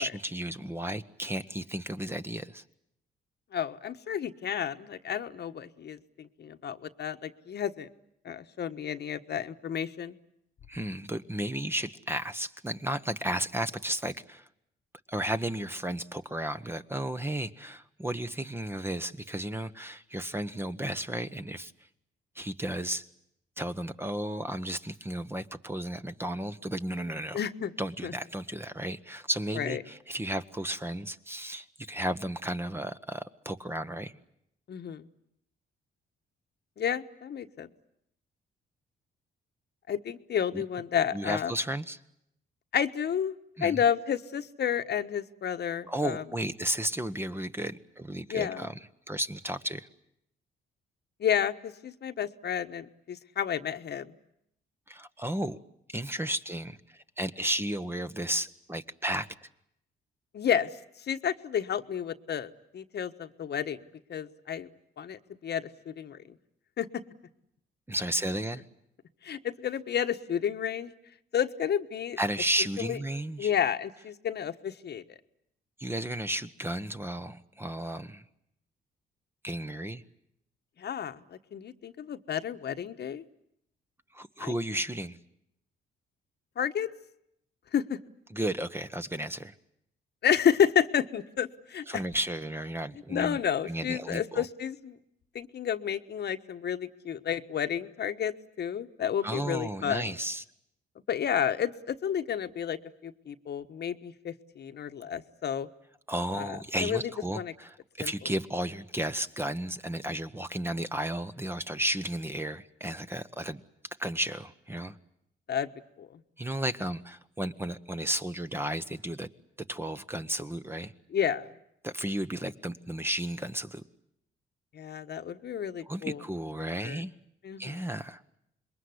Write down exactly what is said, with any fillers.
Right. to you is why can't he think of these ideas? Oh, I'm sure he can. Like, I don't know what he is thinking about with that. Like, he hasn't uh, shown me any of that information. Hmm, but maybe you should ask. Like, not like ask, ask, but just like, or have maybe your friends poke around. Be like, oh, hey, what are you thinking of this? Because, you know, your friends know best, right? And if he does tell them, like, oh, I'm just thinking of like proposing at McDonald's, they're like, no, no, no, no, no. Don't do that. Don't do that, right? So maybe Right. if you have close friends, you can have them kind of uh, uh, poke around, right? hmm Yeah, that makes sense. I think the only one that You have close um friends? I do kind Mhm. of his sister and his brother. Oh, Um, wait, the sister would be a really good a really good, yeah, um, person to talk to. yeah, because she's my best friend and she's how I met him. Oh, interesting. And is she aware of this, like, pact? Yes, she's actually helped me with the details of the wedding because I want it to be at a shooting range. I'm sorry, say that again? It's gonna be at a shooting range, so it's gonna be At a shooting officially range? yeah, and she's gonna officiate it. You guys are gonna shoot guns while while, um, getting married? Yeah, like, can you think of a better wedding day? Who I who are you can't. shooting? Targets? Good, okay, that was a good answer. Just wanna make sure, you know, you're not you're No, not no, doing anything she's uh, so illegal. she's thinking of making, like, some really cute, like, wedding targets too, that will be really Oh, fun. nice. But yeah, it's it's only gonna be, like, a few people, maybe fifteen or less, so, uh, Oh, yeah, I you know what's really just cool? wanna keep it If you simple. give all your guests guns, and then as you're walking down the aisle, they all start shooting in the air, and it's like a like a gun show, you know? That'd be cool. You know, like, um, when when a when a soldier dies, they do the the twelve gun salute, right? Yeah. That for you would be like the the machine gun salute. Yeah, that would be really Would be cool, cool, for sure. right? Mhm. Yeah.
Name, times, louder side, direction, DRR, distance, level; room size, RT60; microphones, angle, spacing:
voice 1, 0.0-2.6 10.7-14.5 15.1-21.7 22.3-23.0 23.6-27.4 27.8-34.1 40.5-40.6 41.1-42.0 43.6-43.8 45.9-48.8 49.1-49.9 54.9-55.6 55.9-59.3 67.9-68.6 72.2-73.5 75.8-78.2 79.4-80.0 84.1-85.2 88.3-89.5 91.9-93.4 93.7-94.4 99.2-100.4 106.1-113.6 114.0-115.0 116.4-119.3 119.7-120.9 121.8-123.8 125.9-127.1 127.6-128.2, right 1 dB, 10° right, 10 dB, 1.2 m, -33 dB
voice 2, 3.5-7.9 8.2-10.1 27.3-27.7 28.0-28.1 29.6-29.8 34.7-35.0 36.8-37.7 39.9-41.5 42.7-43.3 43.6-46.2 48.3-48.6 51.2-54.1 60.3-60.7 61.0-63.8 64.1-64.7 65.0-66.2 66.8-66.9 69.2-70.9 71.3-72.2 72.8-73.0 73.4-75.0 80.8-81.2 81.5-83.2 84.4-84.5 86.6-86.9 87.7-88.0 90.2-92.0 93.1-95.0 95.3-100.0 101.1-102.8 103.0-105.7 106.3-106.5 106.8-107.0 107.3-107.5 108.0-108.1 115.5-115.7 116.0-116.2 121.1-121.5 124.7-126.2 126.8-127.0 127.4-127.8, left 8 dB, 55° left, 9 dB, 1.4 m, -31 dB
27.0 x 22.0 x 9.7 m, 0.77 s
cardioid pair, 90°, 20 cm